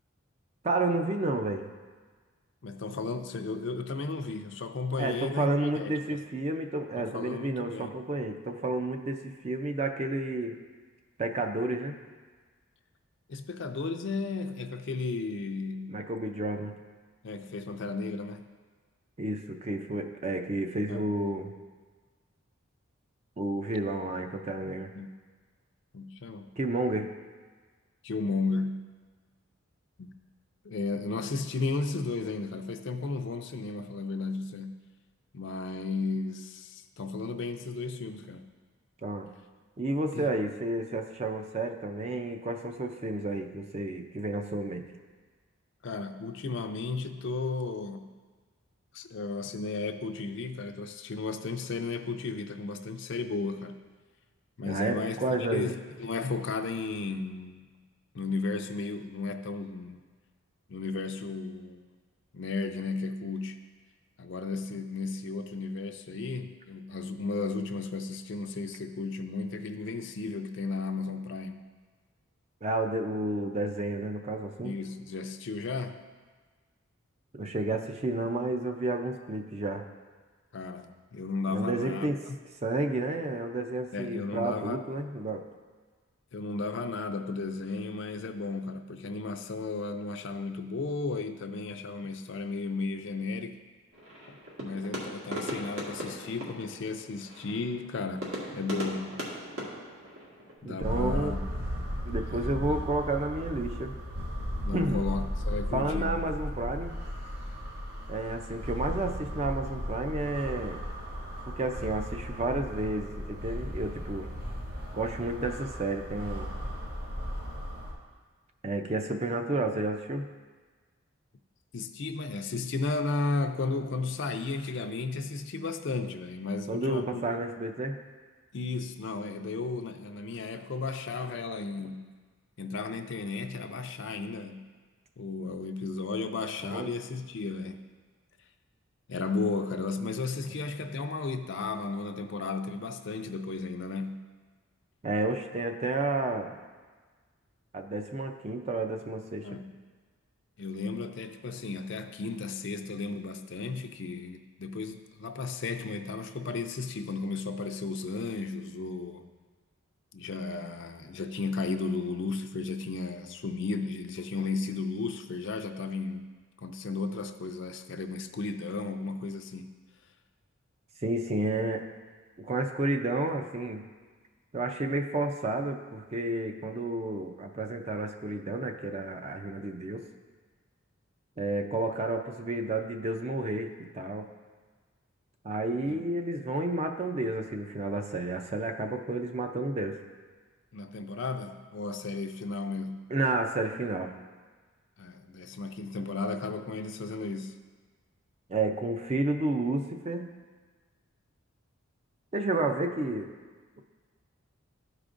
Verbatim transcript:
Cara, eu não vi não, velho. Mas estão falando, eu, eu, eu também não vi, eu só É, acompanhei estão na falando muito internet, desse mas filme, tão, é, estão eu também não falando vi muito não, eu só bem. acompanhei. Estão falando muito desse filme e daquele Pecadores, né? Esse Pecadores é, é com aquele Michael B. Jordan. é, que fez Pantera Negra, né? Isso, que foi, é, que fez É, o, o vilão lá em Pantera Negra. é, como chama? Killmonger. Killmonger. É, eu não assisti nenhum desses dois ainda, cara. Faz tempo que eu não vou no cinema, falar a verdade pra você. Mas estão falando bem desses dois filmes, cara. Tá. E você aí, você, você assiste alguma série também? E quais são os seus filmes aí que você que vem na sua mente? Cara, ultimamente tô. Eu assinei a Apple T V, cara. Tô assistindo bastante série na Apple T V, tá com bastante série boa, cara. Mas Ah, é é? mais Quais séries, aí? não é focada em. No universo meio. Não é tão. No universo nerd, né? Que é cult. Agora, nesse, nesse outro universo aí, as- uma das últimas que eu assisti, não sei se você curte muito, é aquele Invencível que tem na Amazon Prime. Ah, o, de- o desenho, né? No caso assim. Isso, já assistiu já? Eu cheguei a assistir não, mas eu vi alguns clipes já. Cara, eu não É um dava desenho que tem nada. sangue, né? É um desenho É, eu assim não pra adulto, né? dava, Não dá- eu não dava nada pro desenho, mas é bom, cara, porque a animação eu não achava muito boa e também achava uma história meio, meio genérica. Mas eu, eu tava sem nada pra assistir, comecei a assistir, cara, é bom. Dava. Então, depois eu vou colocar na minha lista. Não, coloca, você vai Falando na curtir. Amazon Prime, é assim, o que eu mais assisto na Amazon Prime é. Porque assim, eu assisto várias vezes, entendeu? Eu, tipo, gosto muito dessa série. Tem um, é, que é Supernatural, você já assistiu? Assisti, mas assisti na, na- quando, quando saía antigamente, assisti bastante, velho. Mas Quando passar no ultimamente. S B T? Isso, não, é, daí eu, na, na minha época eu baixava ela em. Entrava na internet, era baixar ainda o, o episódio, eu baixava e assistia, velho. Era boa, cara. Eu- Mas eu assisti acho que até uma oitava, nona temporada, teve bastante depois ainda, né? É, hoje tem até a, a décima quinta ou a décima sexta. Eu lembro até, tipo assim, até a quinta, sexta eu lembro bastante, que depois, lá pra sétima, oitava, acho que eu parei de assistir, quando começou a aparecer os anjos, o... já, já tinha caído o Lúcifer, já tinha sumido, eles já tinham vencido o Lúcifer, já, já tava em- acontecendo outras coisas, acho que era uma escuridão, alguma coisa assim. Sim, sim, é. Com a escuridão, assim, eu achei meio forçado, porque quando apresentaram a escuridão, né, que era a irmã de Deus, é, colocaram a possibilidade de Deus morrer e tal. Aí eles vão e matam Deus, assim, no final da série. A série acaba com eles matando Deus. Na temporada? Ou a série final mesmo? Na série final. Décima quinta temporada acaba com eles fazendo isso. É, com o filho do Lúcifer. Você chegou a ver que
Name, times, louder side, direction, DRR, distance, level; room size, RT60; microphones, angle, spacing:
voice 1, 0.6-1.7 5.0-10.6 11.2-12.0 15.9-16.7 19.2-21.5 23.4-24.9 26.6-27.1 39.0-39.3 39.8-44.8 54.7-55.7 72.6-74.8 77.3-79.8 81.5-82.2 82.6-85.4 100.6-101.4 102.0-103.9 104.7-105.0 105.7-107.0 108.1-110.8 111.5-114.3 114.9-116.5 118.6-120.2 126.7-128.0 136.6-136.9 145.0-146.6 147.7-149.5 171.0-171.9 172.4-173.8 174.5-180.1 181.4-184.3 185.4-190.0 193.1-194.1 198.5-200.3 202.3-203.3, right 2 dB, 30° right, 5 dB, 0.4 m, -31 dB
voice 2, 2.6-5.5 5.7-6.2 7.0-7.9 13.3-16.0 17.2-18.5 20.9-21.1 25.0-25.1 25.9-26.5 26.9-27.0 28.0-28.9 30.0-30.1 30.6-34.7 35.3-38.4 40.1-40.3 45.8-48.1 48.9-53.8 54.6-55.2 55.5-57.7 58.1-60.0 60.7-61.8 62.3-63.6 64.2-71.7 74.6-76.0 80.5-82.3 83.9-84.8 86.3-93.6 94.6-99.3 100.6-101.6 102.3-102.8 104.6-106.2 121.7-127.2 128.5-132.1 132.6-134.7 135.2-137.9 139.1-144.2 149.4-149.8 150.6-159.2 160.1-166.3 166.6-169.7 185.9-186.0 190.7-193.0 195.0-197.5, left 3 dB, 60° left, 7 dB, 0.4 m, -34 dB
sound 1, 93.9-100.6, equal, 80° right, 1.6 m, -39 dB
sound 2, 100.8-117.9, equal, 50° right, 1.7 m, -36 dB
13.0 x 4.8 x 2.5 m, 1.4 s
head